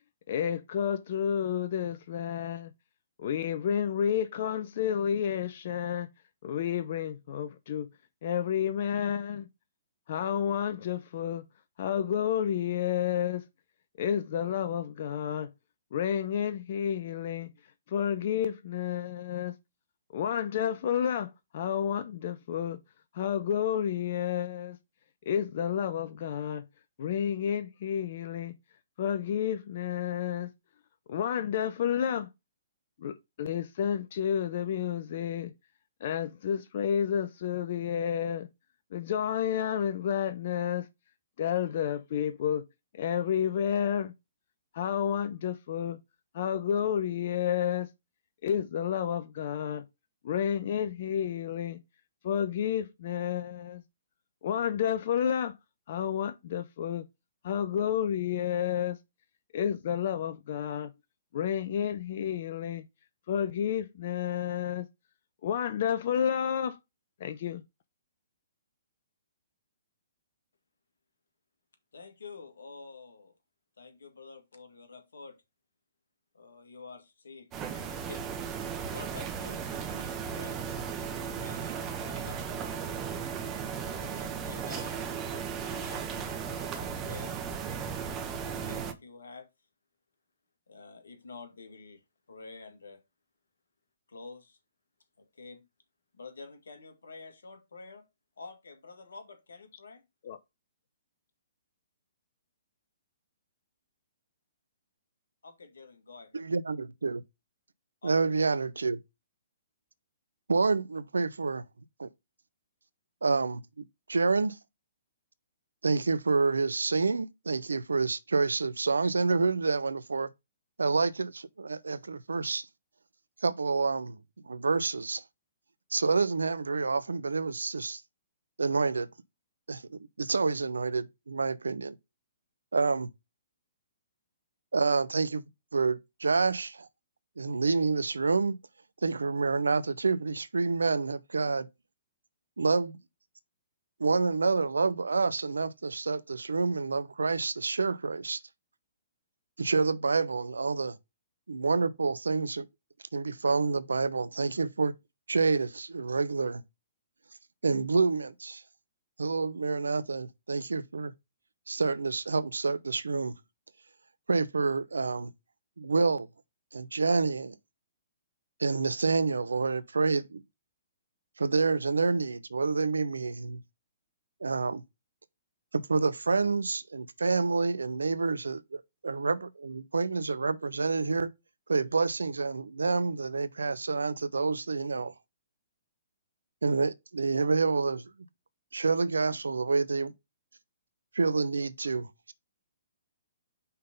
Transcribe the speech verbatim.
Echo through this land. We bring reconciliation. We bring hope to every man. How wonderful, how glorious is the love of God, bringing healing, forgiveness. Wonderful love, how wonderful, how glorious is the love of God, bringing healing, forgiveness. Wonderful love, listen to the music as this praises fill the air. With joy and with gladness, tell the people everywhere how wonderful, how glorious is the love of God, bringing healing, forgiveness. Wonderful love, how wonderful, how glorious is the love of God, bringing healing, forgiveness. Wonderful love. Thank you. Thank you. Oh, thank you, brother, for your effort. Uh, you are sick. You have. Uh, if not, we will pray and uh, close. Okay. Brother Jeremy, can you pray a short prayer? Okay. Brother Robert, can you pray? Oh. Okay, Jeremy, go ahead. I'd be honored to. Okay. I would be honored to. Lord, we pray for um, Jaron. Thank you for his singing. Thank you for his choice of songs. I've never heard that one before. I like it after the first couple um, verses. So that doesn't happen very often, but it was just anointed. It's always anointed, in my opinion. Um, uh, thank you for Josh in leading this room. Thank you for Maranatha, too, for these three men of God. Love one another, love us enough to start this room and love Christ, to share Christ, to share the Bible and all the wonderful things that can be found in the Bible. Thank you for Jade, it's irregular, and Blue Mint. Hello, Maranatha. Thank you for starting this, helping start this room. Pray for um, Will and Johnny and Nathaniel, Lord. I pray for theirs and their needs, whether they may be. Um, and for the friends and family and neighbors that are rep- and acquaintances that are represented here, pray blessings on them that they pass it on to those they know. And they, they be able to share the gospel the way they feel the need to.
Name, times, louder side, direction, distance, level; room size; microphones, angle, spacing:
voice 1, 0.3-2.7 3.2-6.1 6.4-7.9 8.2-9.5 10.1-11.4 11.8-13.4 14.0-15.5 15.9-17.5 17.9-19.5 20.1-22.8 23.1-24.8 25.3-26.7 27.0-28.5 29.0-30.5 31.1-32.3 33.0-35.5 36.0-38.5 38.9-40.9 41.4-42.7 43.0-44.1 44.7-46.0 46.3-47.9 48.4-49.9 50.2-51.8 52.2-53.8 54.4-55.5 55.9-57.0 57.4-59.0 59.5-60.9 61.3-62.8 63.3-64.9 65.4-66.8 67.2-67.6 100.2-100.4, left 9 dB, 55° left, 0.6 m, -30 dB
voice 2, 71.9-73.3 73.8-75.4 76.3-78.2 78.9-80.6 81.4-82.9 83.9-87.4 88.4-89.5 90.7-92.0 92.3-93.0 94.1-94.6 95.2-95.6 96.2-98.0 98.4-100.0 105.4-106.4 108.0-108.4, left 4 dB, 75° left, 1.9 m, -48 dB
sound 1, 77.5-88.9, right 7 dB, 25° right, 1.0 m, -36 dB
voice 3, 106.3-107.2 108.0-109.0 110.5-111.6 112.0-112.1 113.2-114.6 115.8-120.3 120.8-122.7 123.4-124.2 124.4-125.2 125.9-128.0 128.6-129.1 129.7-132.0 132.7-133.1 134.7-136.9 137.4-138.6 139.0-141.7 142.6-143.0 144.0-148.4 149.6-151.0 151.5-152.7 153.1-154.9 155.3-156.6 157.6-158.6 159.2-161.1 161.7-163.3 164.3-165.3 165.8-166.3 166.7-167.6 168.6-170.4 171.4-173.6 174.4-174.8 175.7-181.3 181.7-185.1 186.6-188.0 188.7-190.1 191.1-192.3, right 4 dB, 85° right, 0.6 m, -28 dB
5.6 x 3.8 x 5.3 m
hypercardioid pair, 130°, 0 cm